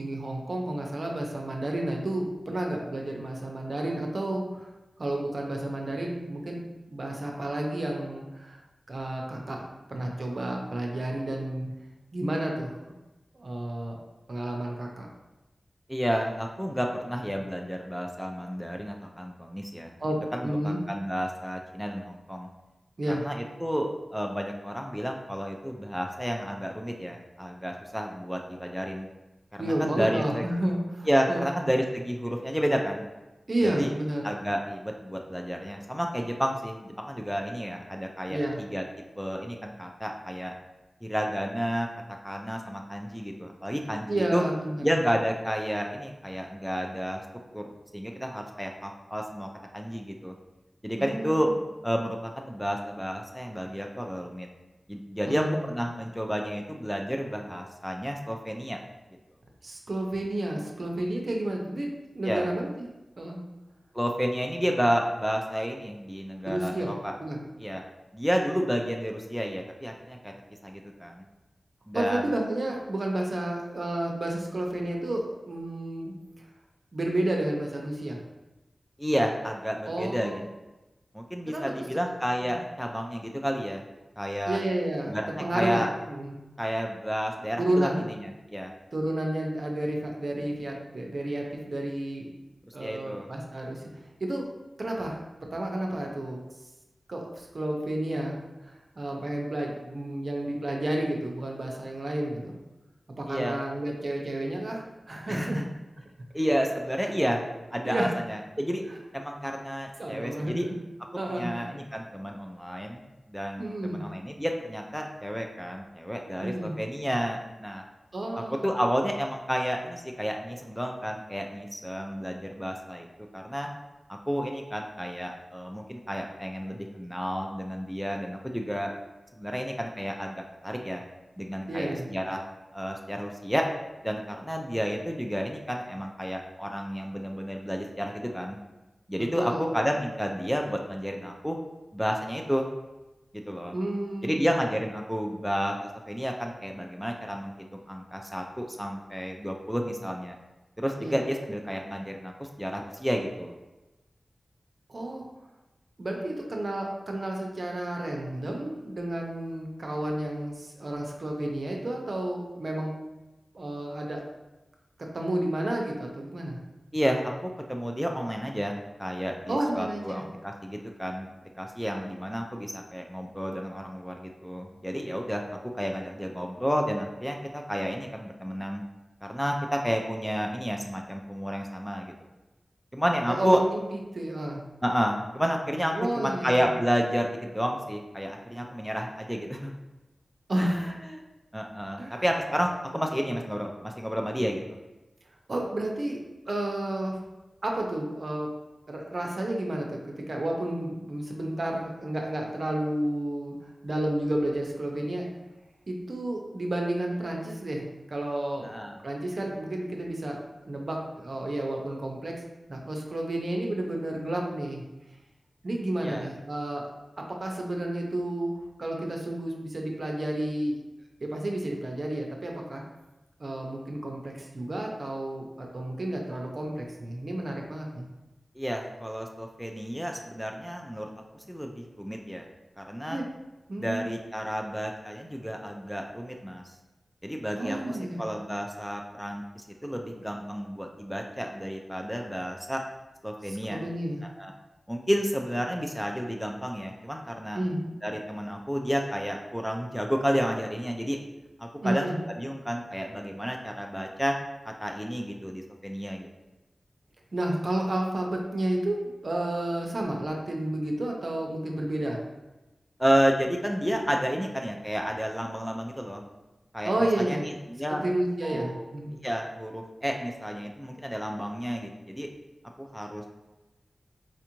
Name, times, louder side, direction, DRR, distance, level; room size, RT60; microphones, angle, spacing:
voice 1, 0.0-4.7 5.0-6.6 6.9-8.6 8.9-9.6 9.9-11.7 12.1-12.7 13.3-14.0 14.3-15.1 20.0-20.8 23.0-23.2 29.6-31.4 33.5-34.2 38.3-38.6 44.1-44.8 51.0-51.6 55.2-55.6 59.6-62.7 63.2-63.4 66.5-67.4 71.9-76.1 76.9-78.2 79.9-80.5 81.5-81.7 82.4-82.6 84.4-85.1 85.4-85.8 86.1-86.3 87.6-88.0 88.9-92.3 92.7-94.5 94.8-95.2 95.5-96.4 97.1-102.6 103.1-105.6 107.0-107.1 107.8-108.1 110.0-110.7 111.2-111.7 113.6-114.0 116.4-116.7 118.1-118.7 131.7-132.0 139.2-139.6 143.7-144.4 151.0-151.2 154.9-155.2 156.0-162.9 163.5-164.2 165.0-166.6 169.5-170.2 183.3-184.6 185.9-186.7 190.5-191.0 192.0-192.2 195.5-197.2 197.6-198.5 198.9-203.5 203.8-205.3 205.9-208.7 209.0-210.4 210.6-212.4 212.7-214.8 215.6-216.9 217.2-220.8 221.2-222.8 223.4-228.1 233.1-233.2 233.7-234.1 237.6-238.2 243.4-244.2 247.5-247.8 251.8-252.2 257.3-259.0 259.2-262.2 266.8-267.5 267.9-269.2, right 1 dB, 60° right, 0 dB, 0.6 m, -31 dB
voice 2, 15.9-19.9 20.3-22.5 23.1-29.1 29.5-30.4 31.1-33.0 33.6-33.9 34.2-38.8 39.2-40.5 41.0-41.9 42.2-44.4 44.8-47.2 47.5-47.7 47.9-49.5 49.7-50.3 50.8-51.5 51.8-54.5 54.9-58.8 62.3-62.5 63.9-67.1 67.6-67.8 68.1-70.3 70.6-71.2 71.9-72.2 79.0-80.4 81.1-83.8 84.2-84.6 85.1-85.9 86.6-88.7 92.8-93.3 103.3-103.6 105.3-105.7 106.3-107.4 107.7-108.8 109.1-110.7 111.3-117.8 118.4-123.1 123.3-123.7 124.1-128.9 129.4-130.4 130.6-131.0 131.4-132.4 132.7-133.6 134.0-138.6 139.1-141.6 141.9-142.7 143.5-143.7 144.2-150.4 150.8-152.3 152.6-153.5 166.9-171.3 171.6-178.8 179.2-182.1 182.9-183.6 184.8-189.7 190.5-191.2 191.5-194.8 208.6-209.0 216.0-216.3 228.6-231.1 231.5-232.5 232.8-233.2 233.8-236.6 237.2-237.8 238.2-242.8 243.2-243.8 244.4-244.5 244.9-247.6 248.0-251.2 251.6-252.1 252.4-254.4 254.6-256.3 263.0-266.2 266.7-268.0 268.4-268.9 269.2-272.3 272.8-273.3, equal, ahead, 2 dB, 0.4 m, -31 dB
4.3 x 2.5 x 2.9 m, 1.1 s
wide cardioid pair, 70°, 0 cm